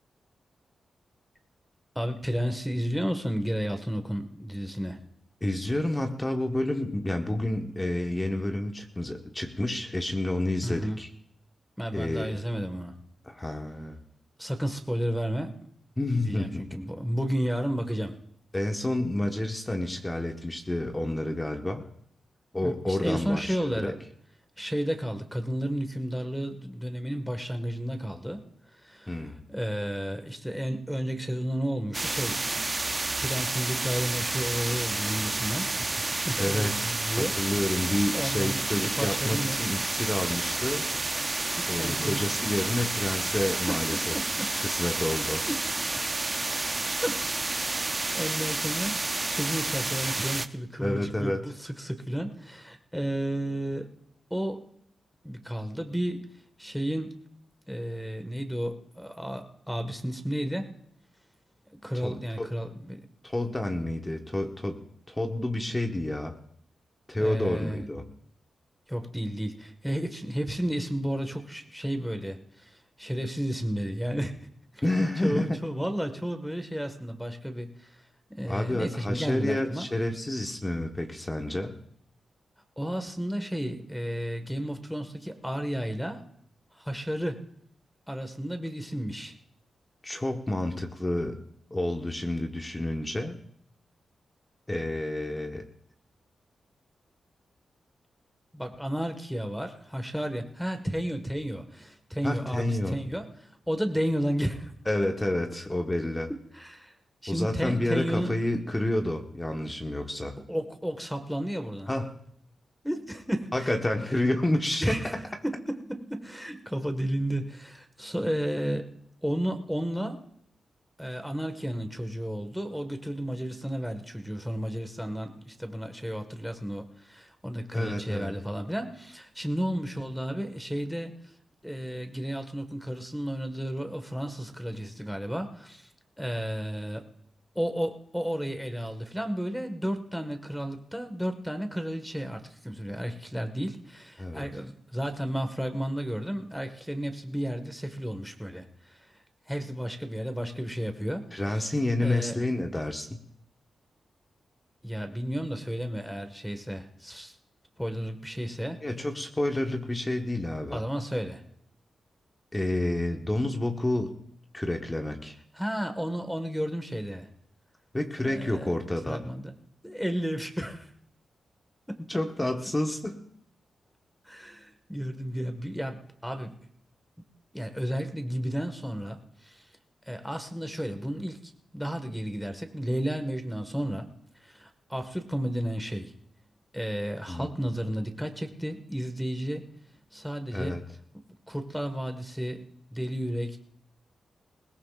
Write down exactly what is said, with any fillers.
Abi Prens'i izliyor musun Giray Altınok'un dizisini? İzliyorum, hatta bu bölüm, yani bugün e, yeni bölümü çıkmış, çıkmış. Eşimle onu Hı hı. izledik. Ben, ben daha E, izlemedim onu. ha, Sakın spoiler verme. İzleyeceğim çünkü. Bu- Bugün yarın bakacağım. En son Macaristan işgal etmişti onları galiba. O Hı. İşte en oradan son şey oldu başlıyor herhalde. direkt. Şeyde kaldı. Kadınların hükümdarlığı döneminin başlangıcında kaldı. Hmm. Ee, işte en önceki sezonda ne olmuştu? Şey, Prens'in bir gayrimeşru olayı oldu gibisinden. Evet, diye. hatırlıyorum, bir şey Ondan çocuk yapmak başlarında için iksir almıştı. E, kocası yerine prense maalesef kısmet oldu. ondan sonra çocuğu parçalamış prens gibi Evet, kıvırcık evet. böyle sık sık filan. Ee, o bir kaldı. Bir şeyin e, neydi o A- abisinin ismi neydi? Kral To, yani to, kral Tolden miydi? To, to, Todlu bir şeydi ya. Theodor e, muydu o? yok değil değil. Ya hepsinin, hepsinin de ismi bu arada çok şey böyle şerefsiz isimleri yani. çoğu, çoğu vallahi çoğu böyle şey aslında başka bir e, Abi, neyse şimdi gelmedi Haşeriyat aklıma. şerefsiz ismi mi peki sence? O aslında şey e, Game of Thrones'taki Arya ile Haşar'ı arasında bir isimmiş. Çok mantıklı oldu şimdi düşününce. Ee, Bak Anarkia var. Haşarya. Ha Tenyo Tenyo. ha Tenyo abisi Tenyo. Tenyo. O da Denyo'dan gel. Evet, evet, o belli. O Şimdi zaten Ten, bir ara Tenyo'nun kafayı kırıyordu, yanlışım yoksa. ok, ok saplandı ya buradan. Ha, hakikaten kırıyormuş. Kafa delindi. So, e, onu onunla e, Anarkia'nın çocuğu oldu. O götürdü Macaristan'a verdi çocuğu. Sonra Macaristan'dan işte buna şey o hatırlarsın o orada Evet, kraliçeye evet. verdi falan filan. Şimdi ne olmuş oldu abi? Şeyde e, Güney Altınok'un karısının oynadığı rol, o Fransız kraliçesi galiba. E, o, o, o orayı ele aldı filan. Böyle dört tane krallıkta dört tane kraliçe artık hüküm sürüyor. Erkekler değil. Er- Evet. zaten ben fragmanda gördüm. Erkeklerin hepsi bir yerde sefil olmuş böyle. Hepsi başka bir yerde başka bir şey yapıyor. Prensin yeni Ee, mesleği ne dersin? ya bilmiyorum da söyleme eğer şeyse spoilerlık bir şeyse Ya, çok spoilerlık bir şey değil abi. o zaman söyle. Ee, domuz boku küreklemek. Ha onu onu gördüm şeyde. Ve kürek yok Ee, ortada. fragmanda. Elle yapıyor. Çok tatsız. Gördüm ya, bir- ya abi yani özellikle Gibi'den sonra e, aslında şöyle bunun ilk daha da geri gidersek Leyla ile Mecnun'dan sonra absürt komedi denen şey e, halk Hmm. nazarında dikkat çekti. İzleyici sadece Evet. Kurtlar Vadisi, Deli Yürek,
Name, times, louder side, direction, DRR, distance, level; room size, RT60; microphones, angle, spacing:
voice 1, 1.9-5.0 10.6-11.0 11.8-12.9 14.4-15.5 16.1-18.1 22.6-24.0 24.6-28.4 28.8-29.2 29.5-32.4 33.2-37.3 38.1-39.6 41.5-42.2 43.7-44.5 45.5-46.2 47.0-47.1 47.5-47.7 48.1-53.9 54.3-54.6 55.2-56.3 56.6-57.1 57.7-60.7 61.8-63.1 67.2-67.9 68.9-74.3 74.7-74.8 75.2-77.9 78.3-79.9 82.8-86.2 86.8-87.4 88.1-89.3 98.5-104.7 106.5-106.9 107.2-108.3 110.3-111.9 112.8-113.7 114.8-115.2 115.4-118.9 119.2-120.2 121.0-131.1 131.6-135.9 136.2-137.0 137.5-149.0 149.5-151.2 152.0-152.4 154.8-157.3 157.8-158.8 160.7-161.4 165.5-167.3 168.2-168.7 169.1-169.5 169.8-170.9 171.9-172.0 174.2-176.6 177.5-179.6 180.1-184.1 184.4-186.1 186.7-189.7 190.1-190.8 191.5-192.6 192.9-193.6, equal, ahead, 5 dB, 1.6 m, -32 dB
voice 2, 5.4-11.1 11.9-12.3 13.2-13.9 16.0-16.8 18.5-21.9 22.5-23.9 29.1-29.4 36.4-36.9 37.2-40.9 41.7-44.1 44.6-45.5 50.8-51.4 62.0-62.5 63.2-64.8 65.1-66.3 67.1-68.1 74.8-75.6 78.5-81.8 90.0-91.4 91.7-93.4 94.7-95.6 102.2-103.0 104.9-106.3 107.3-110.4 111.9-112.2 113.5-115.3 127.7-128.3 144.2-144.5 151.3-153.2 158.8-160.8 162.5-164.2 164.5-165.4 167.9-169.2 172.1-173.2 187.3-187.5 190.5-190.8, left 1 dB, 20° left, 4 dB, 1.3 m, -29 dB
sound 1, 31.9-50.5, right 2 dB, 30° right, 0.7 m, -30 dB
20.5 x 17.0 x 2.5 m, 0.66 s
cardioid pair, 55°, 0 cm